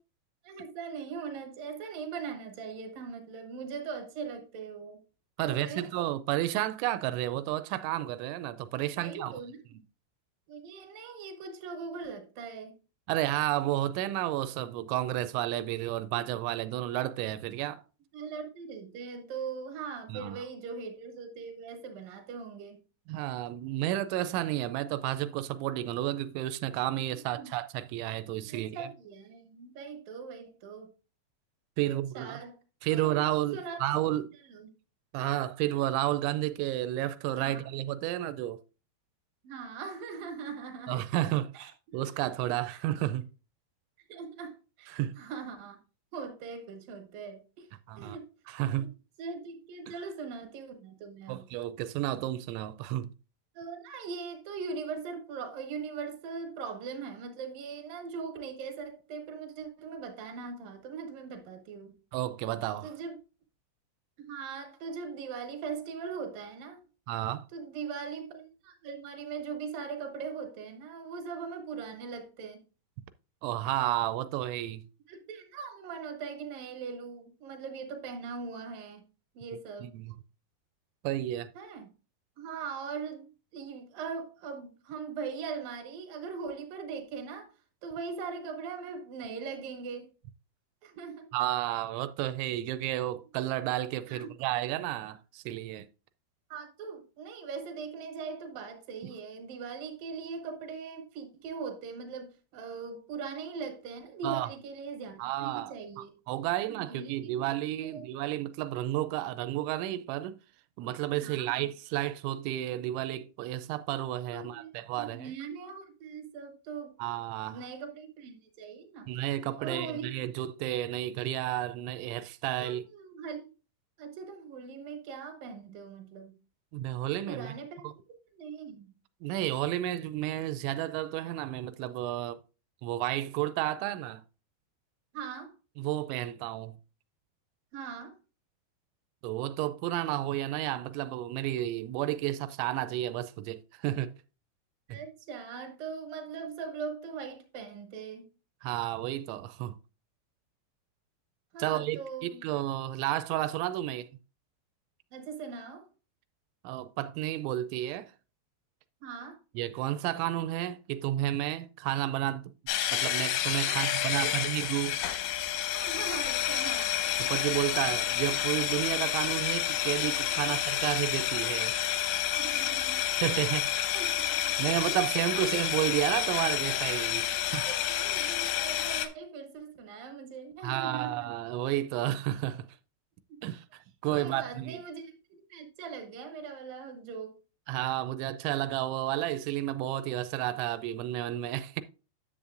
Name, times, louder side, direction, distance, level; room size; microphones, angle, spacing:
voice 1, 0.4-5.0 5.4-5.9 8.9-9.8 10.5-12.7 18.1-22.8 27.3-27.5 28.5-30.9 31.8-32.6 32.9-33.2 33.5-33.8 34.5-34.7 37.3-37.6 39.4-41.0 41.5-42.0 42.7-42.8 44.1-45.8 46.1-47.7 48.0-48.3 48.8-48.9 49.2-51.4 53.5-62.0 62.8-63.2 64.2-66.8 67.5-72.6 75.1-79.0 79.3-79.9 81.5-81.9 82.4-87.5 87.8-90.1 90.8-91.3 94.1-94.3 96.5-106.1 106.6-108.0 111.2-111.6 114.3-116.9 117.5-119.1 119.6-120.1 122.6-123.5 124.0-126.4 127.3-127.9 128.3-128.9 135.1-135.5 137.7-138.1 144.9-148.3 151.5-152.4 155.1-155.9 159.0-159.4 163.6-164.5 165.7-167.0 170.4-170.6 172.1-173.0 173.4-173.6 173.9-174.6 175.3-175.5 177.3-181.3 183.3-183.4 184.1-187.3, right 5 dB, 65° right, 2.7 m, -40 dB
voice 2, 5.4-9.3 13.1-17.8 20.1-20.4 23.1-28.9 31.8-32.4 32.8-34.3 35.1-38.6 40.9-41.5 41.9-43.3 44.9-45.2 47.9-48.2 48.5-48.9 49.9-50.0 51.3-53.1 62.1-62.9 67.1-67.5 73.4-74.8 79.8-80.2 81.0-81.5 91.3-95.9 99.0-99.1 104.2-104.5 105.2-110.4 110.8-115.3 117.0-117.6 119.1-122.8 126.7-127.5 127.8-127.9 129.2-132.4 132.8-134.2 135.8-136.8 139.2-144.1 144.9-145.0 148.6-149.8 151.6-154.1 156.6-158.1 159.6-162.4 162.9-165.0 167.2-171.7 173.2-173.7 174.6-177.6 180.6-182.7 183.4-184.8 187.7-191.8, right 14 dB, 90° right, 2.9 m, -31 dB
sound 1, 162.7-179.1, left 11 dB, 80° left, 2.1 m, -29 dB
10.0 x 7.0 x 2.5 m
omnidirectional pair, 5.2 m